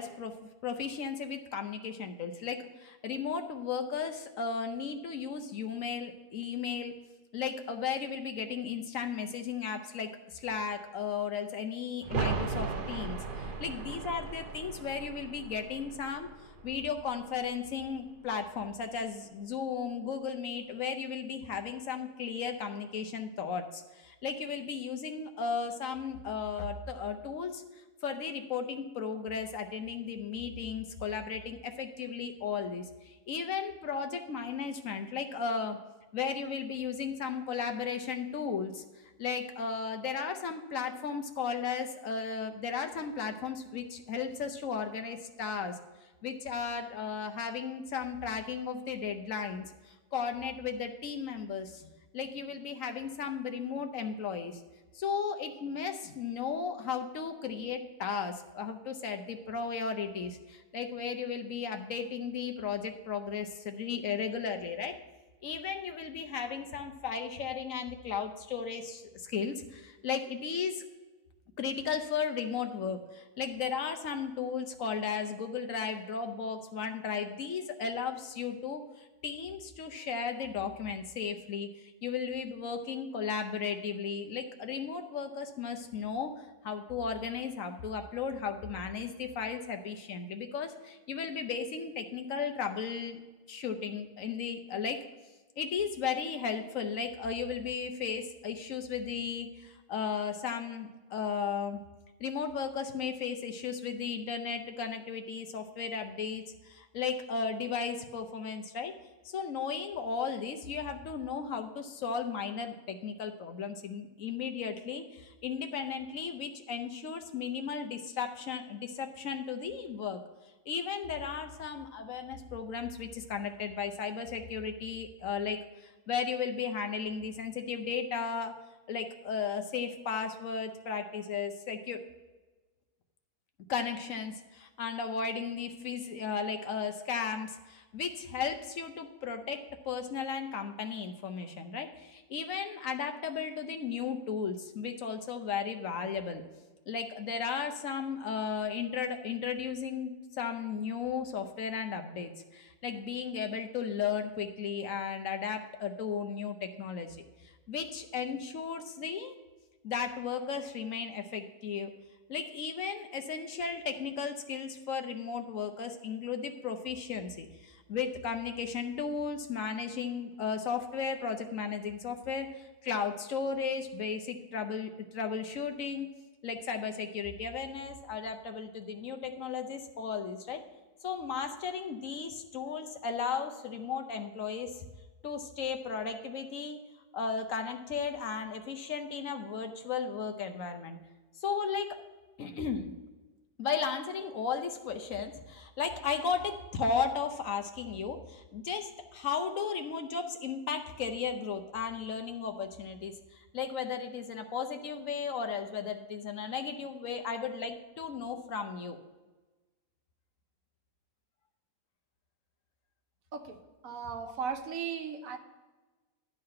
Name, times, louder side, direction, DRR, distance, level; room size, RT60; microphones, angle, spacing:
voice 1, 0.0-7.0 7.3-27.6 28.0-35.8 36.1-38.8 39.2-45.8 46.2-54.6 54.9-65.0 65.4-70.8 71.6-86.3 86.6-93.2 93.5-95.1 95.6-101.8 102.2-109.0 109.2-120.2 120.7-128.6 128.9-132.0 133.7-146.4 146.9-157.2 157.4-159.3 159.8-161.9 162.3-176.1 176.4-180.6 181.0-184.9 185.2-186.8 187.1-191.0 191.4-192.0 192.4-192.9 193.6-209.0 214.2-214.3, left 6 dB, 70° left, 7 dB, 1.2 m, -35 dB
sound 1, 12.0-17.6 17.9-18.0, right 4 dB, 50° right, 0.7 m, -37 dB
voice 2, 213.8-215.4, right 6 dB, 80° right, 5 dB, 1.3 m, -36 dB
11.0 x 3.8 x 7.6 m, 1.2 s
omnidirectional pair, 1.4 m